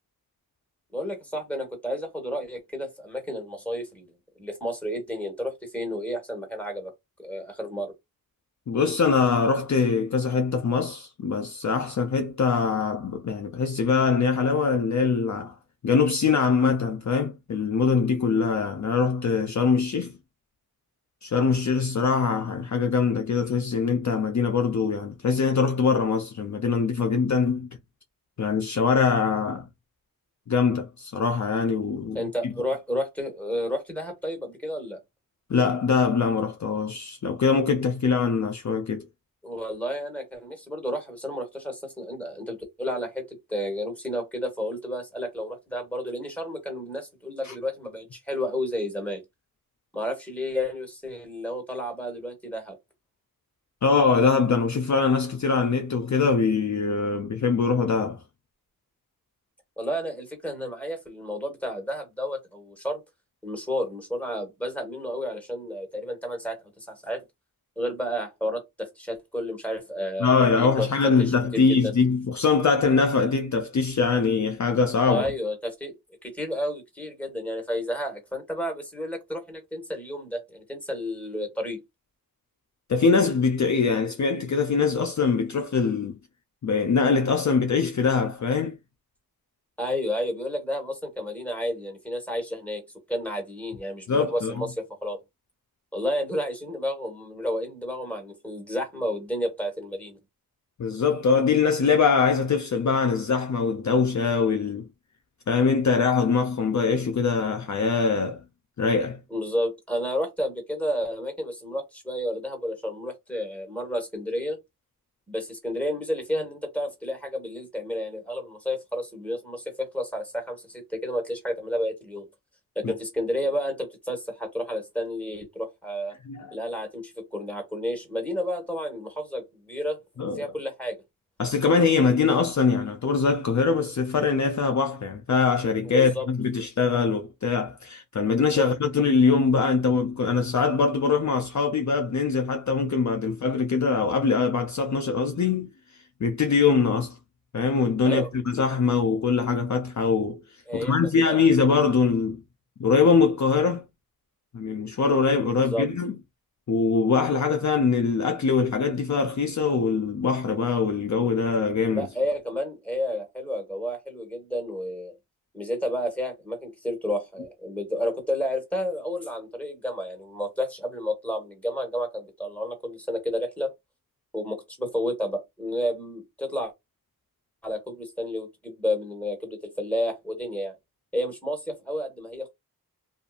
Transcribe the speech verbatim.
بقول لك يا صاحبي، انا كنت عايز اخد رايك كده في اماكن المصايف اللي اللي في مصر. ايه الدنيا؟ انت رحت فين وايه احسن مكان عجبك آه، اخر مره؟ بص انا رحت كذا حته في مصر، بس احسن حته ب- يعني بحس بقى ان هي حلاوه اللي هي الع- جنوب سيناء عامه، فاهم؟ المدن دي كلها. يعني انا رحت شرم الشيخ. شرم الشيخ الصراحه يعني حاجه جامده كده، تحس ان انت مدينه برضو، يعني تحس ان انت رحت بره مصر. المدينه نظيفه جدا، يعني الشوارع جامده الصراحه يعني و... انت رحت رحت آه، رحت دهب طيب قبل كده ولا لا؟ لا دهب لا ما رحتهاش. لو كده ممكن تحكي لي عنها شويه كده. والله انا كان نفسي برضو اروحها، بس انا ما رحتش اساسا. انت انت بتقول على حته آه، جنوب سيناء وكده، فقلت بقى اسالك لو رحت دهب برضو، لان شرم كان الناس بتقول لك دلوقتي ما بقتش حلوه قوي زي زمان. ما اعرفش ليه يعني، بس لو طالعه بقى دلوقتي دهب. اه دهب ده انا بشوف فعلا ناس كتير على النت وكده بي... بيحبوا يروحوا دهب. والله انا الفكره ان انا معايا في الموضوع بتاع دهب دوت او شرم. المشوار المشوار ع- بزهق منه قوي، علشان تقريبا ثمان ساعات او تسع ساعات. غير بقى حوارات تفتيشات كل مش عارف اه آه، يعني اوحش بيفضل حاجة تفتش كتير التفتيش جدا. دي، وخصوصا بتاعت النفق دي، التفتيش يعني حاجة صعبة. ايوه تفتيش كتير قوي كتير جدا يعني، فيزهقك. فانت بقى بس بيقول لك تروح هناك تنسى اليوم ده، يعني تنسى الطريق. ده في ناس بت... يعني سمعت كده في ناس اصلا بتروح في ال... ب- نقلت اصلا بتعيش في دهب، فاهم؟ ايوه ايوه، بيقول لك دهب اصلا كمدينه عادي، يعني في ناس عايشه هناك سكان عاديين، يعني مش بيروحوا بالظبط. بس المصيف وخلاص. والله يعني دول عايشين دماغهم مروقين دماغهم عن الزحمه والدنيا بتاعت المدينه. بالظبط اه، دي الناس اللي بقى عايزة تفصل بقى عن الزحمة والدوشة وال... فاهم انت؟ يريحوا دماغهم بقى، يعيشوا كده حياة رايقة. بالظبط. انا رحت قبل كده اماكن، بس ما رحتش بقى ولا دهب ولا شرم. رحت مره اسكندريه. بس اسكندريه الميزه اللي فيها ان انت بتعرف تلاقي حاجه بالليل تعملها، يعني اغلب المصايف خلاص المصيف يخلص على الساعه خمسة ستة كده، ما تلاقيش حاجه تعملها بقيه اليوم. لكن في اسكندريه بقى انت بتتفسح، هتروح على ستانلي، تروح آه، القلعه، تمشي في الكورنيش على الكورنيش. مدينه بقى طبعا محافظه كبيره وفيها كل حاجه. اصل كمان هي مدينة اصلا، يعني يعتبر زي القاهرة، بس الفرق ان هي فيها بحر، يعني فيها شركات ناس بالظبط. بتشتغل وبتاع. فالمدينة شغالة طول اليوم بقى. انت انا ساعات برضو بروح مع اصحابي بقى، بننزل حتى ممكن بعد الفجر كده او قبل بعد الساعة اتناشر قصدي، بيبتدي يومنا اصلا، فاهم؟ والدنيا ايوه. بتبقى زحمة وكل حاجة فاتحة و... هي وكمان فيها المدينه. ميزة برضو، قريبة من القاهرة، يعني المشوار قريب قريب بالظبط. جدا. وأحلى حاجة فيها إن الأكل والحاجات دي فيها رخيصة، والبحر بقى والجو ده لا، جامد. هي كمان هي حلوة، جواها حلو جدا، وميزتها بقى فيها أماكن كتير تروح. بت- أنا كنت اللي عرفتها أول عن طريق الجامعة، يعني ما طلعتش قبل ما أطلع من الجامعة. الجامعة كانت بتطلع لنا كل سنة كده رحلة، وما كنتش بفوتها بقى. ن- تطلع على كوبري ستانلي، وتجيب من كبدة الفلاح ودنيا يعني. هي مش مصيف قوي قد ما هي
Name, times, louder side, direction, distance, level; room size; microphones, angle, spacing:
voice 1, 0.9-4.1 4.4-6.9 7.2-7.9 32.1-35.0 39.4-49.2 49.9-52.8 59.8-63.0 63.4-67.2 67.8-70.9 71.2-71.9 75.1-75.9 76.2-81.8 89.8-92.8 93.1-94.7 95.0-95.2 95.9-100.2 109.3-114.6 115.3-122.3 122.7-126.1 126.5-130.9 135.8-136.3 138.4-138.6 148.0-148.3 150.7-151.4 155.5-155.9 161.9-165.1 165.5-173.7 174.3-176.7 177.6-180.8 181.1-182.5, equal, 5° left, 1.5 m, -31 dB
voice 2, 8.7-15.6 15.8-20.1 21.2-27.7 28.4-29.6 30.5-32.5 35.5-39.0 47.4-47.5 53.8-58.2 70.2-75.2 82.9-86.2 86.6-88.8 94.1-94.6 100.8-104.9 105.5-108.4 108.8-109.2 122.8-122.9 126.3-126.5 130.2-130.4 131.4-145.7 146.2-147.2 147.5-150.4 150.7-152.4 152.8-153.9 154.5-156.2 156.7-162.1, left 5 dB, 50° left, 0.5 m, -23 dB
2.6 x 2.4 x 2.4 m
cardioid pair, 50°, 37 cm